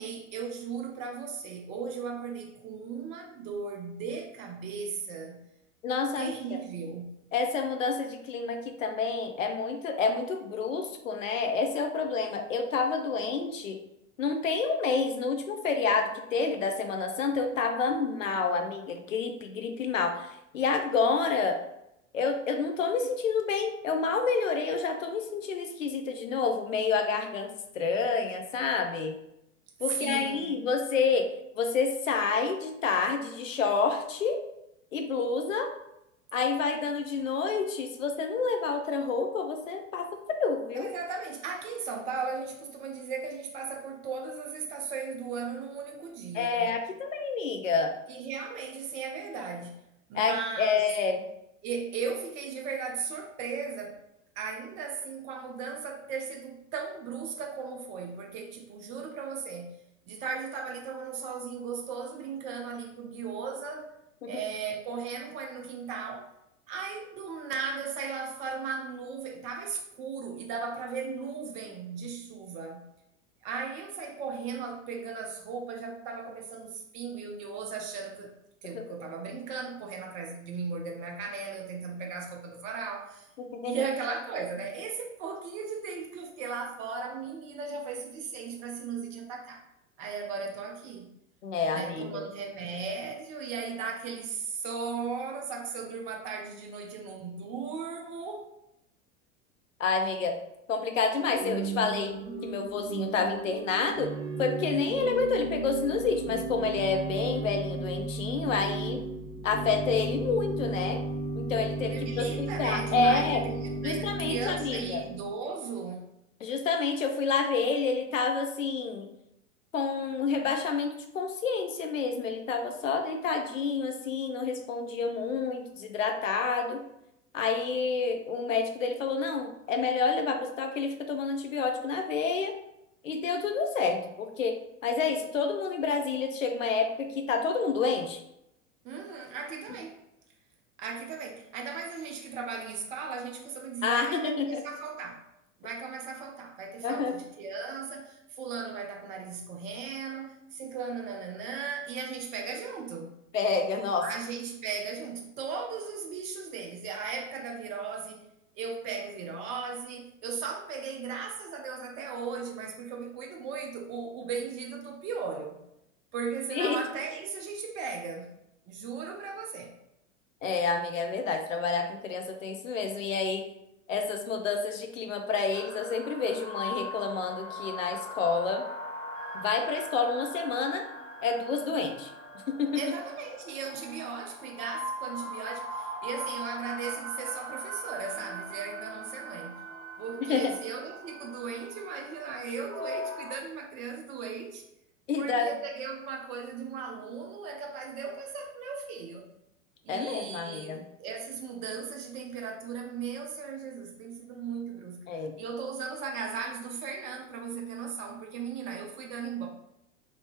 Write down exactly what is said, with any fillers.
E eu juro pra você, hoje eu acordei com uma dor de cabeça Nossa, amiga, terrível. essa mudança de clima aqui também é muito, é muito brusco, né? Esse é o problema. Eu tava doente, não tem um mês, no último feriado que teve da Semana Santa, eu tava mal, amiga, gripe, gripe mal. E agora eu, eu não tô me sentindo bem. Eu mal melhorei, eu já tô me sentindo esquisita de novo, meio a garganta estranha, sabe? Porque aí Sim, você você sai de tarde de short e blusa, aí vai dando de noite. Se você não levar outra roupa, você passa frio, viu? exatamente. Aqui em São Paulo, a gente costuma dizer que a gente passa por todas as estações do ano num único dia, É, né? aqui também, amiga. E realmente, sim, é verdade. É, Mas é, e- eu fiquei de verdade surpresa, ainda assim, com a mudança ter sido tão brusca como foi. Porque, tipo, juro pra você, de tarde eu tava ali tomando um solzinho gostoso, brincando ali com o Guiosa, é, correndo com ele no quintal. Aí, do nada, eu saí lá fora, uma nuvem, tava escuro e dava pra ver nuvem de chuva. Aí eu saí correndo, pegando as roupas, já tava começando os pingos e o Guioso achando que, eu- que eu que eu tava brincando, correndo atrás de mim, mordendo minha canela, eu tentando pegar as roupas do varal. E é aquela coisa, né? Esse pouquinho de tempo que eu fiquei lá fora, menina, já foi suficiente pra sinusite atacar. Aí agora eu tô aqui, é, né, amiga. tomando remédio, e aí dá aquele sono, só que se eu durmo à tarde de noite eu não durmo. Ai, amiga, complicado demais. Eu te falei que meu vozinho tava internado, foi porque nem ele aguentou, ele pegou sinusite, mas como ele é bem velhinho, doentinho, aí afeta ele muito, né? Então ele teve que ir pro Debilita, né? hospital. Demais, É, dependendo de justamente, criança e amiga. idoso. Justamente, eu fui lá ver ele, ele tava assim, com um rebaixamento de consciência mesmo. Ele tava só deitadinho, assim, não respondia muito, desidratado. Aí o médico dele falou: não, é melhor levar para o hospital que ele fica tomando antibiótico na veia. E deu tudo certo, porque. Mas é isso, todo mundo em Brasília chega uma época que tá todo mundo doente. Uhum, aqui também. Aqui também. Ainda mais a gente que trabalha em escola, a gente costuma dizer, ah, vai Ah, começar a faltar. Vai começar a faltar. Vai ter falta de criança, fulano vai estar com o nariz escorrendo, ciclano nananã, e a gente pega junto. pega, A nossa. gente pega junto todos os bichos deles. E a época da virose, eu pego virose. Eu só não peguei, graças a Deus, até hoje, mas porque eu me cuido muito, o, o bendito do piolho. Porque senão até isso a gente pega. Juro pra você. É, amiga, é verdade. Trabalhar com criança tem isso mesmo. E aí, essas mudanças de clima para eles, eu sempre vejo mãe reclamando que na escola vai pra escola uma semana, é duas doentes. Exatamente, e antibiótico, e gasto com antibiótico. E assim, eu agradeço de ser só professora, sabe? De ainda não ser mãe. Porque se eu não fico doente, imagina eu doente, cuidando de uma criança doente, E porque dá... eu peguei alguma coisa de um aluno, é capaz de eu passar pro meu filho. É mesmo, amiga. E essas mudanças de temperatura, meu Senhor Jesus, tem sido muito brusca. E É. eu tô usando os agasalhos do Fernando, pra você ter noção. Porque, menina, eu fui dando embora.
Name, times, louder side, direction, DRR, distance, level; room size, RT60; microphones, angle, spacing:
voice 1, 0.0-5.4 6.2-7.2 29.9-30.5 40.7-46.8 48.1-49.8 50.1-50.8 51.6-54.0 54.4-63.9 64.3-66.3 66.7-72.9 73.4-78.4 78.6-83.3 83.7-89.6 90.0-91.1 91.7-98.5 111.8-116.1 138.8-140.0 140.8-145.2 145.6-153.1 154.0-158.3 158.5-165.6 166.1-168.3 168.7-169.7 182.7-189.7 190.0-194.6 195.2-199.3 199.8-209.5, right 5 dB, 20° right, 1 dB, 0.3 m, -37 dB
voice 2, 5.8-6.6 7.3-13.8 14.2-21.6 22.1-29.1 29.8-31.3 31.6-34.4 34.9-35.7 36.3-40.9 46.3-47.9 50.1-51.2 64.2-64.4 78.7-78.8 83.4-83.8 91.4-92.2 99.8-100.4 100.7-102.1 102.4-104.1 104.4-109.0 109.4-111.0 111.4-113.4 113.8-115.0 116.4-119.1 119.7-126.8 127.3-132.5 133.0-134.5 134.8-138.2 143.8-144.6 146.8-147.1 153.3-154.1 166.5-166.8 170.4-173.5 173.9-178.6 179.3-180.8 181.2-182.1 182.5-182.7 190.3-190.5 195.1-195.5 199.9-200.8 205.1-205.3, left 5 dB, 75° left, 5 dB, 0.6 m, -29 dB
Organ / Church bell, 101.1-115.3, right 3 dB, 80° right, 0.7 m, -35 dB
sound 1, 175.5-193.4, equal, 60° left, 1.3 m, -40 dB
3.5 x 2.6 x 2.9 m, 0.82 s
figure-of-eight pair, 90°, 39 cm